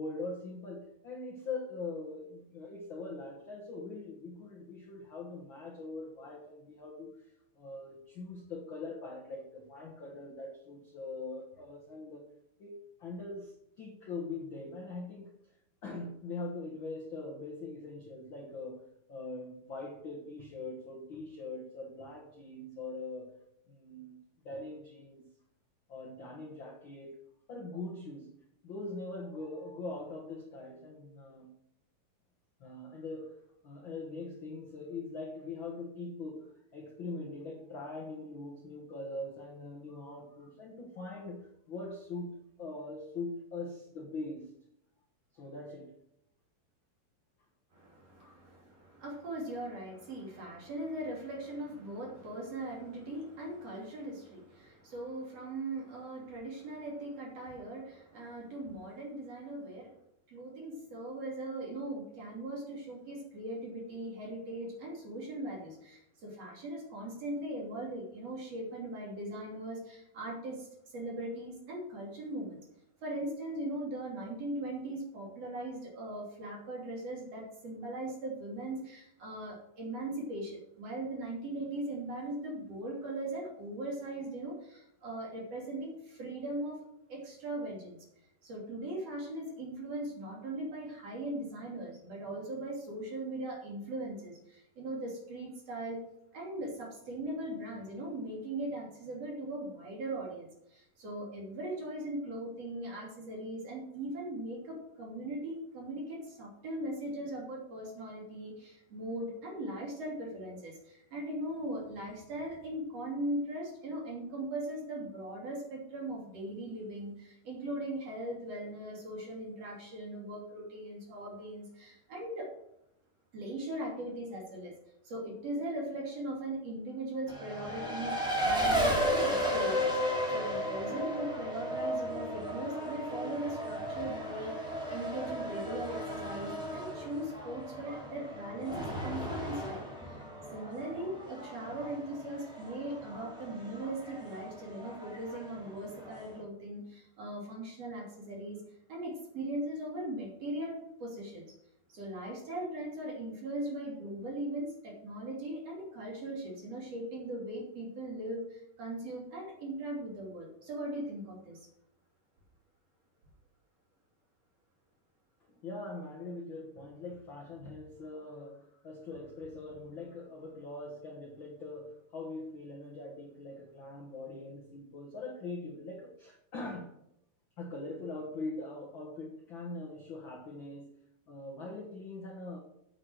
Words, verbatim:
old or simple, and it's a uh, it's our lifestyle, so we we could we should have to match our vibes, and we have to uh, choose the color palette, like the fine colors that suits uh, us, and uh, and uh, stick uh, with them. And I think we have to invest uh, basic essentials like uh, uh, white t-shirts or t-shirts or black jeans or uh, mm, denim jeans or denim jacket or good shoes. Those never go, go out of the styles. And um, uh, and the uh, and the next things uh, is like we have to keep uh, experimenting, like try new looks, new colors, and uh, new outputs, and to find what suit uh, suit us the best. So that's it. Of course, you're right. See, fashion is a reflection of both personal identity and cultural history. So, from uh, traditional ethnic attire uh, to modern designer wear, clothing serve as a you know canvas to showcase creativity, heritage, and social values. So, fashion is constantly evolving, you know, shaped by designers, artists, celebrities, and cultural movements. For instance, you know, the nineteen twenties popularized uh, flapper dresses that symbolize the women's uh, emancipation, while the nineteen eighties embraced the bold colors and oversized, you know, uh, representing freedom of extravagance. So today, fashion is influenced not only by high-end designers but also by social media influences. You know, the street style and the sustainable brands. You know, making it accessible to a wider audience. So every choice in clothing, accessories, and even makeup community communicates subtle messages about personality, mood, and lifestyle preferences. And you know, lifestyle in contrast, you know, encompasses the broader spectrum of daily living, including health, wellness, social interaction, work routines, hobbies, and leisure activities as well as. So it is a reflection of an individual's priorities and so the person who prioritize over fitness may follow a structured diet, engage in regular exercise, and choose sportswear that balances comfort and style. Similarly, a travel enthusiast may adopt a minimalistic lifestyle, you know, focusing on versatile clothing, uh, functional accessories, and experiences over material possessions. So lifestyle trends are influenced by global events, technology, and cultural shifts, you know, shaping the way people live, consume, and interact with the world. So what do you think of this? Yeah, I'm agree with your point. Like fashion helps uh, us to express our mood. Like uh, our clothes can reflect uh, how we feel, energetic, like a calm body and simple, or a creative. Like a colorful outfit uh, outfit can uh, show happiness, uh, while a clean and uh,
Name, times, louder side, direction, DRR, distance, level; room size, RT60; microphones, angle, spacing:
voice 1, 0.0-7.1 7.5-12.3 12.6-15.3 15.8-23.3 23.7-25.2 25.9-27.1 27.5-28.3 28.6-31.5 32.6-33.3 33.6-44.5 45.3-45.9 48.2-48.3 165.6-176.9 177.6-181.0 181.3-182.6, left 3 dB, 65° left, -1 dB, 1.2 m, -42 dB
voice 2, 47.7-59.9 60.3-72.6 73.0-86.8 87.1-88.0 88.4-96.0 96.3-122.5 123.3-124.7 125.0-128.1 128.4-129.9 130.3-140.2 140.5-148.6 148.9-151.6 151.9-161.6, right 1 dB, 45° right, -2 dB, 3.7 m, -39 dB
Race car auto racing, 127.3-146.4, equal, ahead, 2.0 m, -35 dB
8.6 x 7.5 x 6.4 m, 0.80 s
omnidirectional pair, 4.4 m